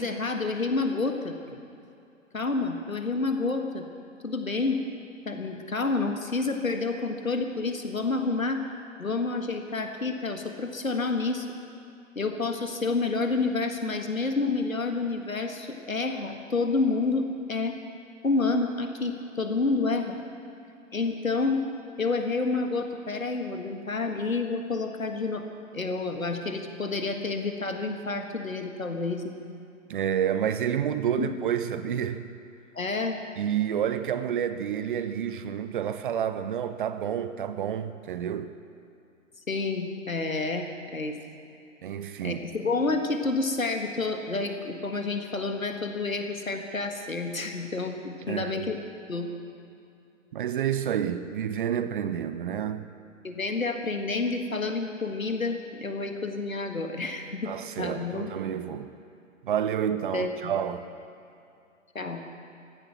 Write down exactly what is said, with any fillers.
errado, eu errei uma gota. Calma, eu errei uma gota. Tudo bem. Calma, não precisa perder o controle por isso. Vamos arrumar, vamos ajeitar aqui, tá? Eu sou profissional nisso. Eu posso ser o melhor do universo, mas mesmo o melhor do universo erra. Todo mundo é humano aqui, todo mundo erra. Então, eu errei uma gota. Peraí, vou limpar ali e vou colocar de novo. Eu, eu acho que ele poderia ter evitado o infarto dele, talvez. É, mas ele mudou depois, sabia? É. E olha que a mulher dele ali junto, ela falava, não, tá bom, tá bom, entendeu? Sim, é, é isso. Enfim. É, o bom é que tudo serve, todo, como a gente falou, não é todo erro serve para acerto. Então, ainda é. bem que ele mudou. Mas é isso aí, vivendo e aprendendo, né? Vivendo e aprendendo e falando em comida, eu vou ir cozinhar agora. Tá certo, tá, então também vou. Valeu então, é. tchau. Tchau.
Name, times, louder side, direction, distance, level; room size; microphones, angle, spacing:
voice 1, 0.0-1.6 2.3-3.9 4.2-4.8 5.3-8.6 9.0-11.5 12.2-17.8 18.2-20.2 20.9-21.6 22.0-25.4 25.7-29.4 31.1-31.3 32.8-33.2 39.5-41.2 42.2-48.8 49.1-49.3 53.2-58.3 60.1-60.3 62.0-62.2, left 3 dB, 80° left, 1.8 m, -29 dB
voice 2, 29.9-32.3 33.4-38.5 41.8-42.4 48.3-48.7 50.3-52.9 57.4-58.9 59.4-60.9, right 9 dB, 40° right, 0.7 m, -29 dB
15.5 x 13.5 x 6.1 m
figure-of-eight pair, 115°, 40 cm